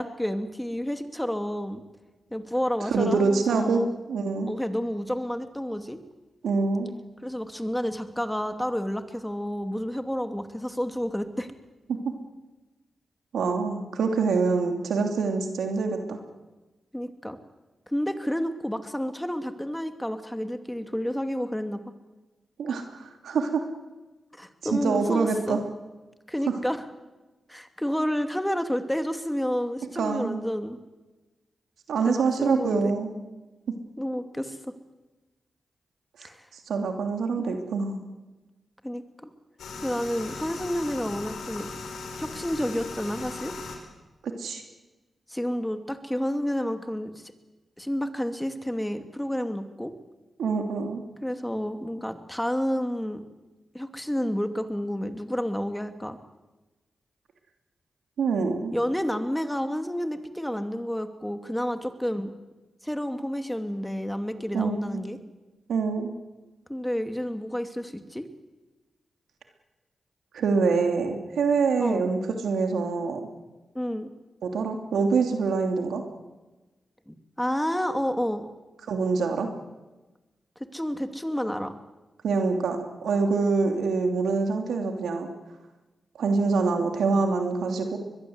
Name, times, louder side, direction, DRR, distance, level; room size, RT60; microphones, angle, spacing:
voice 1, 0.0-1.8 2.3-3.9 4.5-6.0 7.2-11.5 16.9-17.4 17.9-21.8 24.3-25.6 26.3-26.8 27.5-30.8 32.1-32.9 34.0-34.7 36.2-36.5 37.4-37.5 38.8-39.3 39.8-41.7 42.2-43.6 45.3-47.3 47.8-49.9 51.2-53.2 53.7-56.2 58.7-62.3 62.8-65.2 66.7-68.3 71.8-72.1 73.7-74.1 77.1-78.5 80.7-81.7, equal, 5° left, 8 dB, 2.5 m, -30 dB
voice 2, 2.9-4.5 6.4-6.9 11.9-12.0 13.3-16.2 22.6-23.7 24.7-25.6 30.0-30.4 31.9-33.1 36.2-36.3 36.7-38.0 44.2-44.6 50.4-51.0 58.2-58.7 64.5-65.0 65.7-66.1 70.3-73.2 74.4-76.0 78.9-79.5 82.2-85.3 86.2-88.0, right 4 dB, 85° right, 4 dB, 2.9 m, -25 dB
sound 1, 39.6-43.8, left 3 dB, 90° left, 4.3 m, -38 dB
22.5 x 21.5 x 8.0 m, 1.1 s
cardioid pair, 50°, 0 cm